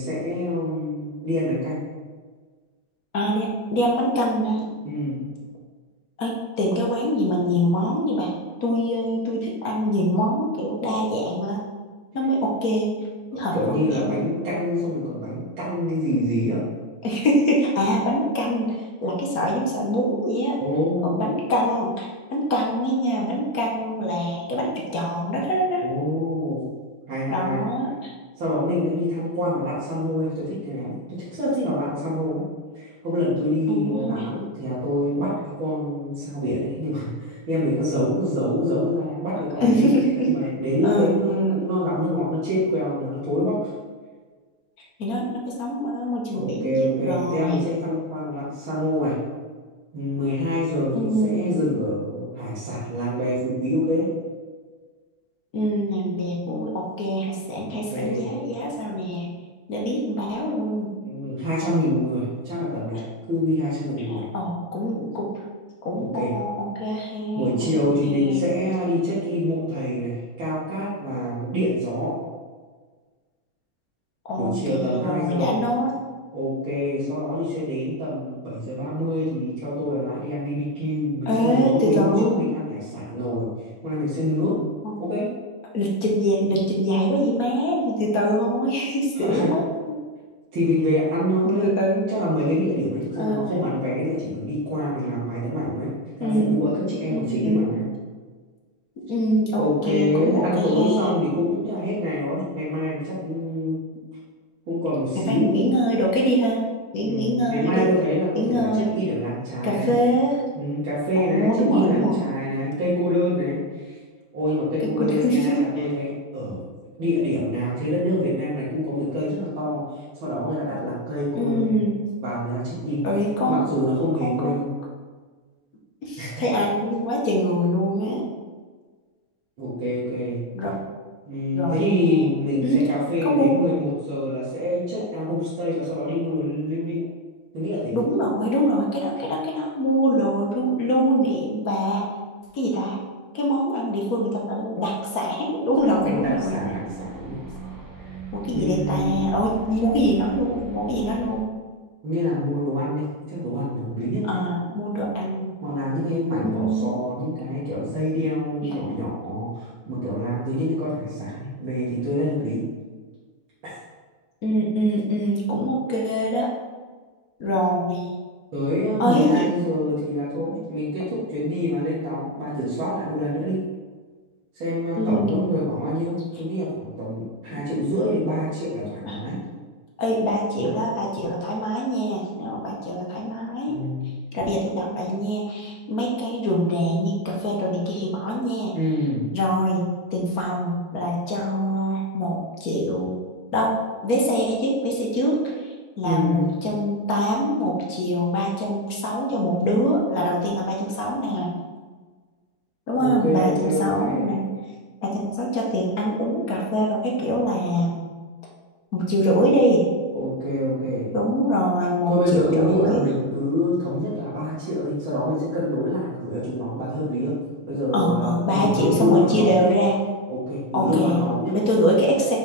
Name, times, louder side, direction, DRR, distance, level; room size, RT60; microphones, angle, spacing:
voice 1, 0.0-1.8 4.8-5.2 13.5-16.6 20.6-21.3 25.8-26.6 27.1-27.7 28.4-32.4 32.7-35.3 35.6-39.9 40.3-43.7 46.3-49.1 49.9-54.1 57.6-58.3 61.0-63.0 63.3-64.2 65.9-66.3 67.3-72.1 74.4-75.6 76.3-83.5 83.8-84.6 85.0-85.3 89.2-89.5 90.5-91.7 92.1-95.9 96.2-97.9 99.5-103.8 104.7-105.5 107.0-110.0 110.6-114.0 114.3-116.6 117.0-119.8 120.2-121.8 122.2-123.0 123.5-124.7 126.2-126.4 129.6-130.4 131.3-137.0 137.5-138.0 146.0-147.4 148.5-149.2 152.0-154.3 155.6-162.6 163.6-163.8 168.5-173.6 174.6-179.4 183.7-184.1 188.7-189.3 196.0-196.5 203.0-204.3 210.1-211.1 212.1-217.3 217.6-219.7 220.3-221.6, left 1 dB, 70° right, -10 dB, 2.4 m, -26 dB
voice 2, 3.1-4.7 6.2-8.3 8.6-11.6 12.1-12.9 13.3-14.2 17.0-20.6 21.0-25.9 27.3-28.1 33.7-34.2 39.6-40.4 40.8-41.6 45.0-47.7 50.9-51.5 55.5-59.4 59.7-61.0 64.1-65.3 65.8-66.5 66.8-67.8 68.1-68.4 74.3-75.9 81.3-82.4 84.8-85.0 85.7-89.9 91.4-92.0 93.2-93.4 96.2-96.6 97.1-97.7 99.1-101.1 105.2-106.6 106.9-107.9 108.3-108.9 109.6-110.4 111.2-112.2 115.0-115.8 121.3-122.0 123.0-123.6 124.2-124.6 126.0-128.2 130.5-130.8 131.5-132.3 132.6-132.9 133.2-133.6 137.9-142.1 142.5-143.0 143.3-146.6 148.3-151.5 154.3-155.6 156.4-157.0 164.4-166.5 167.4-168.1 169.0-169.5 175.0-175.5 177.5-177.6 179.1-179.2 180.0-183.8 184.3-188.7 189.3-193.2 193.5-193.7 194.0-195.5 196.0-201.6 202.9-204.5 205.0-208.0 208.9-209.9 211.1-213.1 217.9-220.0 220.7-222.4, equal, 50° left, -2 dB, 1.3 m, -24 dB
sound 1, 145.7-151.4, right 5 dB, 10° right, 1.1 m, -40 dB
5.8 x 5.3 x 3.4 m, 1.4 s
omnidirectional pair, 2.3 m